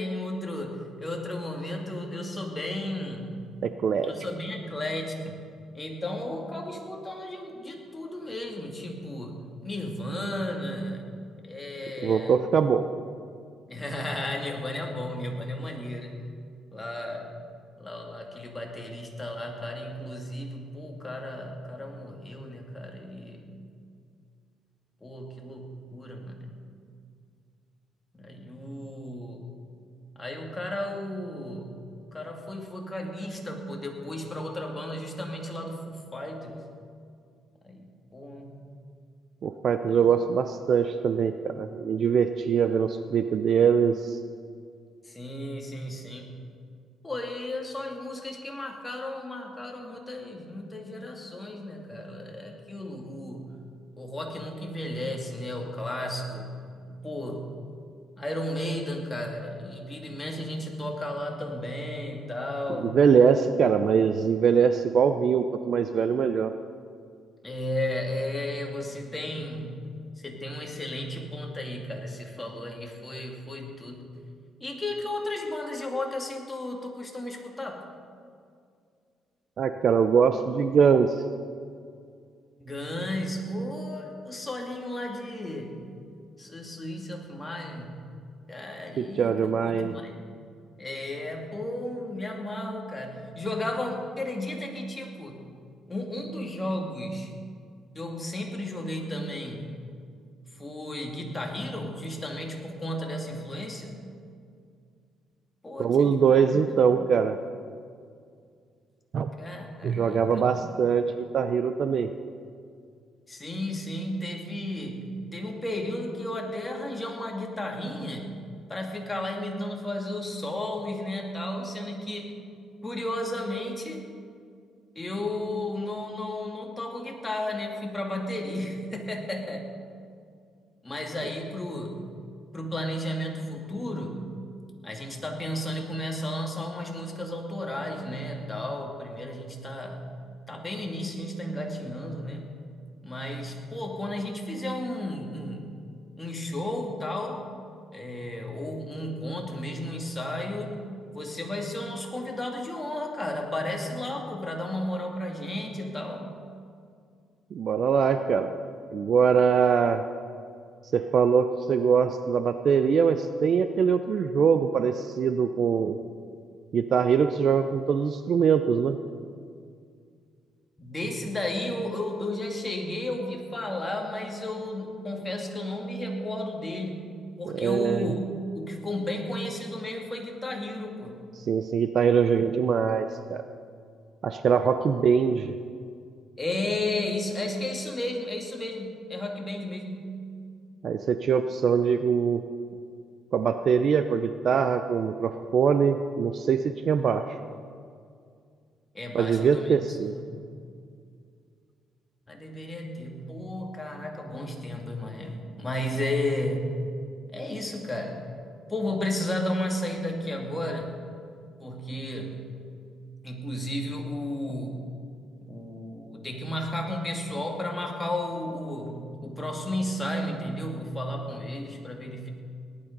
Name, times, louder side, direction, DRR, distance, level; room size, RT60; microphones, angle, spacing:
voice 1, 0.0-3.4 4.0-5.5 5.7-11.1 11.4-12.4 13.7-16.1 16.7-17.3 17.8-23.5 25.0-26.5 28.2-29.5 30.2-31.8 32.1-36.6 37.6-37.8 38.1-38.5 39.8-39.9 45.1-46.4 47.0-53.6 54.0-56.6 56.9-57.5 58.2-63.0 67.4-69.8 70.2-74.0 74.6-77.8 82.6-85.7 86.4-88.0 88.5-89.3 89.6-90.1 90.8-95.4 95.9-97.3 97.9-99.7 100.6-103.9 105.6-106.7 109.4-110.7 113.3-118.3 118.7-122.3 122.8-124.1 125.0-129.7 130.8-132.0 132.5-134.3 134.8-140.0 140.5-142.6 143.0-145.7 146.2-147.4 147.9-150.8 151.1-156.3 170.8-177.1 177.4-178.2 178.5-181.2 184.6-184.7 186.4-190.2 198.9-200.5 202.3-206.8 207.3-208.2 208.7-210.9 211.6-212.4 213.2-214.9 215.4-222.3, left 1 dB, 20° left, 1 dB, 2.6 m, -33 dB
voice 2, 3.6-4.1 12.0-12.9 39.4-44.2 62.8-66.5 79.6-81.2 89.0-90.0 105.8-107.4 109.1-109.3 109.8-112.1 157.5-158.5 158.9-160.0 160.9-166.0 166.7-169.0 177.5-178.1 181.4-183.5 184.2-185.5 190.8-192.4 193.3-197.4 199.1-200.1, right 6 dB, 60° right, 9 dB, 0.6 m, -23 dB
18.5 x 11.5 x 5.4 m, 2.2 s
cardioid pair, 90°, 0 cm